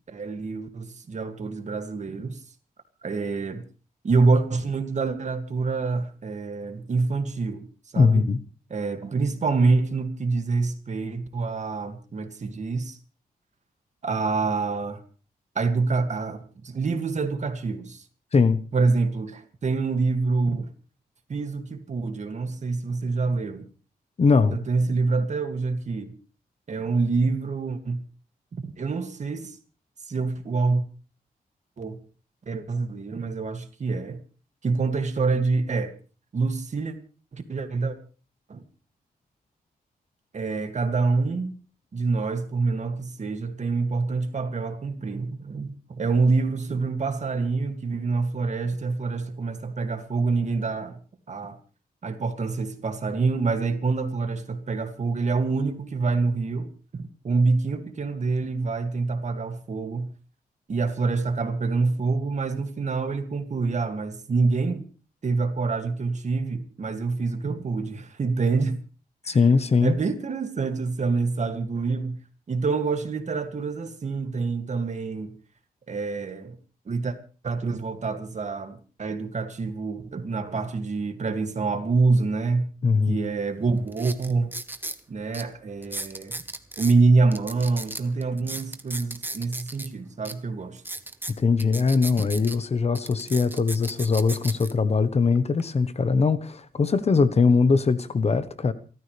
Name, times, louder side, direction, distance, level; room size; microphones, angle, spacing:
voice 1, 0.1-2.4 3.0-3.6 4.0-7.7 7.9-8.3 8.7-13.0 14.0-15.0 15.6-18.0 18.7-20.7 21.3-23.7 24.5-26.1 26.7-28.0 28.5-29.6 30.1-30.8 31.8-32.0 32.5-34.2 34.6-35.9 36.3-36.9 37.3-38.0 38.5-38.6 40.3-41.5 41.9-51.0 51.3-51.6 52.0-60.1 60.7-64.9 65.2-68.8 69.2-69.4 69.8-72.2 72.5-75.3 75.9-76.6 76.9-77.1 77.4-82.7 83.1-84.5 85.1-86.4 86.8-90.8, right 4 dB, 50° right, 2.3 m, -26 dB
voice 2, 8.0-8.4 18.3-18.6 24.2-24.6 69.2-70.0 82.8-83.2 91.3-98.7, left 4 dB, 40° left, 1.1 m, -21 dB
sound 1, 83.2-83.3 83.9-85.0 85.3-85.4 85.8-86.9 87.3-89.9 90.2-90.3 90.8-92.6 92.9-94.7 95.3-95.6, right 2 dB, 15° right, 1.2 m, -36 dB
28.0 x 14.0 x 3.4 m
wide cardioid pair, 120°, 16 cm